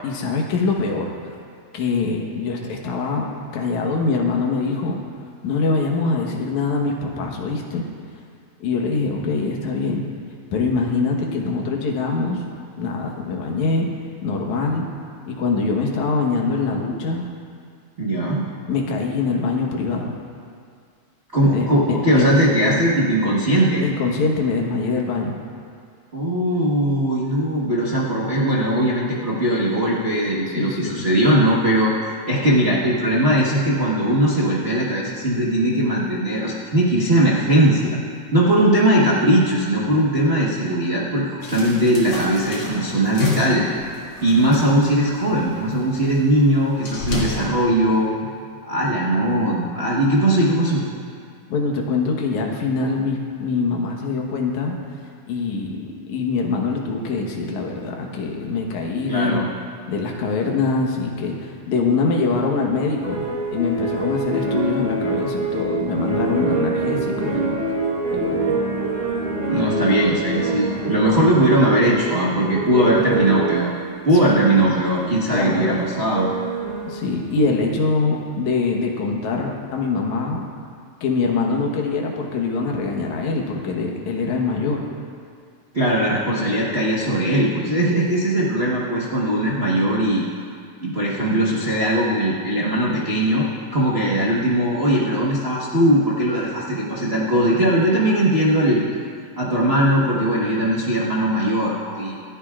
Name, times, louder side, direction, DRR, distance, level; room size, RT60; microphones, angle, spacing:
voice 1, 0.0-1.2 1.7-3.3 3.5-5.0 5.4-7.8 8.6-10.0 10.5-12.4 12.8-13.9 14.2-14.8 15.3-17.3 18.7-20.2 21.5-22.4 23.8-25.3 30.6-31.1 51.5-54.8 55.3-59.5 59.9-63.2 63.5-67.6 68.1-68.6 69.5-70.0 74.1-74.4 75.3-75.9 76.9-80.4 81.0-84.9, left 4 dB, 70° left, 1 dB, 2.5 m, -23 dB
voice 2, 18.0-18.4 21.3-23.8 26.1-31.9 32.3-38.0 38.3-43.7 44.2-48.1 48.7-50.8 59.1-59.5 69.5-73.7 74.0-76.3 85.7-90.2 90.8-98.8 99.4-102.1, right 1 dB, 80° right, -7 dB, 0.5 m, -19 dB
sound 1, 41.4-47.4, left 2 dB, 45° left, 3.1 m, -30 dB
sound 2, 63.0-74.1 74.6-77.4, right 3 dB, 50° right, 3.0 m, -25 dB
26.5 x 10.5 x 2.5 m, 2.2 s
omnidirectional pair, 3.6 m